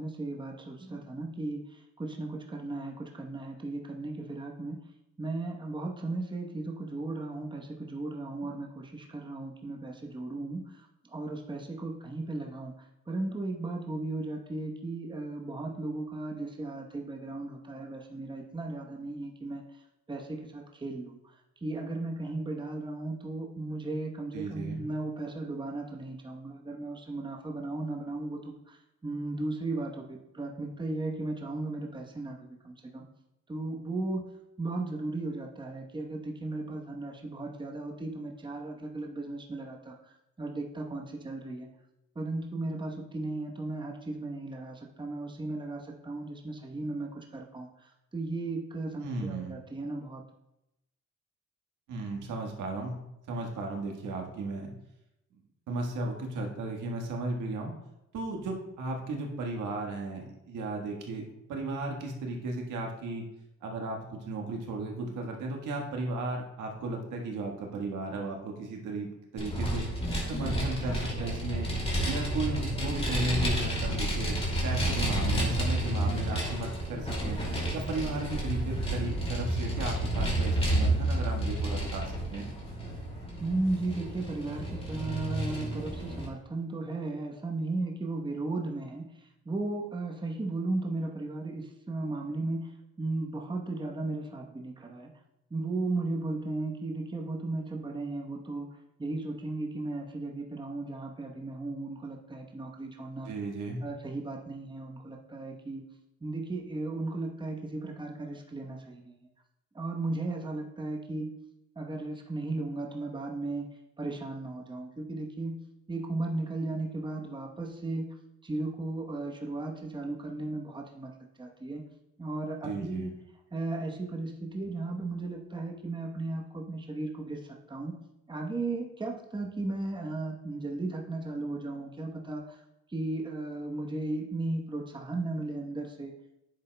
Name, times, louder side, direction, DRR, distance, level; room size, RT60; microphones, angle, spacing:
voice 1, 0.0-4.8 5.2-12.7 13.1-19.6 20.1-21.2 21.6-33.0 33.5-34.3 34.6-40.0 40.4-41.7 42.1-50.2 83.4-89.1 89.4-95.1 95.5-98.7 99.0-103.3 103.8-105.8 106.2-109.1 109.7-111.3 111.8-113.7 114.0-115.6 115.9-118.1 118.4-121.1 121.4-121.8 122.2-123.1 123.5-128.0 128.3-132.6 132.9-136.1, right 2 dB, 15° right, 1 dB, 1.1 m, -35 dB
voice 2, 24.3-24.8 49.0-49.6 51.9-53.0 53.3-54.7 55.7-57.7 58.1-63.2 63.6-69.1 69.3-69.9 70.2-71.7 72.0-77.4 77.7-82.5 103.2-103.8 122.6-123.1, right 2 dB, 80° right, 1 dB, 1.6 m, -35 dB
Vehicle, 69.4-86.3, right 1 dB, 20° left, 2.4 m, -30 dB
10.0 x 7.3 x 2.3 m, 0.88 s
cardioid pair, 90°, 30 cm